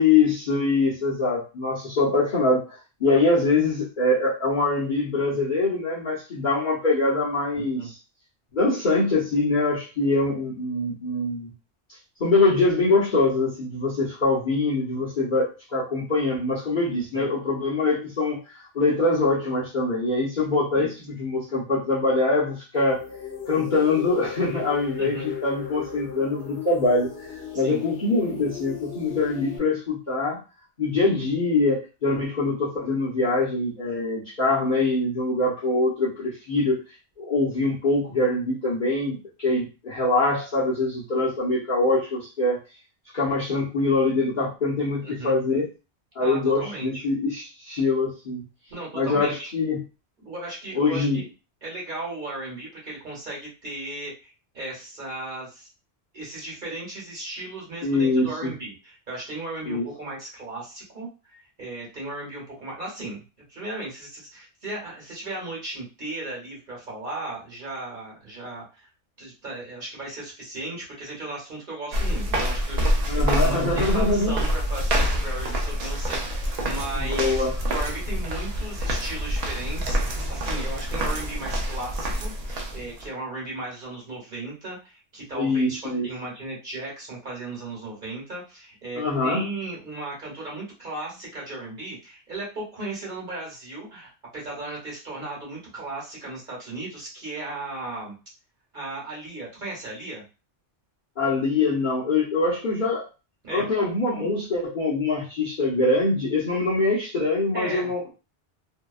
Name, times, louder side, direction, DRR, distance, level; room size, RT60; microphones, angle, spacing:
voice 1, 0.0-2.6 3.0-7.9 8.5-11.5 12.2-18.4 18.7-23.0 23.5-27.1 27.5-30.4 30.8-36.8 37.2-42.6 43.1-45.7 46.1-48.4 48.9-49.8 50.7-51.2 57.8-58.5 59.7-59.8 73.1-74.4 76.9-77.6 85.3-86.1 88.9-89.5 101.2-103.1 103.5-108.1, left 3 dB, 45° left, -9 dB, 0.9 m, -23 dB
voice 2, 7.5-7.9 16.9-17.3 20.7-20.9 25.0-25.3 27.6-27.8 32.1-32.2 45.0-45.4 46.2-47.0 48.7-49.5 50.2-51.2 51.6-55.7 56.1-63.2 63.5-68.9 69.2-98.1 98.7-100.2 103.4-103.7 107.5-107.9, right 2 dB, 45° right, -4 dB, 1.2 m, -36 dB
sound 1, 22.7-29.6, left 7 dB, 70° left, 1.0 m, -37 dB
sound 2, 71.9-83.1, equal, 65° right, 0.4 m, -26 dB
2.8 x 2.2 x 2.3 m, 0.31 s
omnidirectional pair, 1.2 m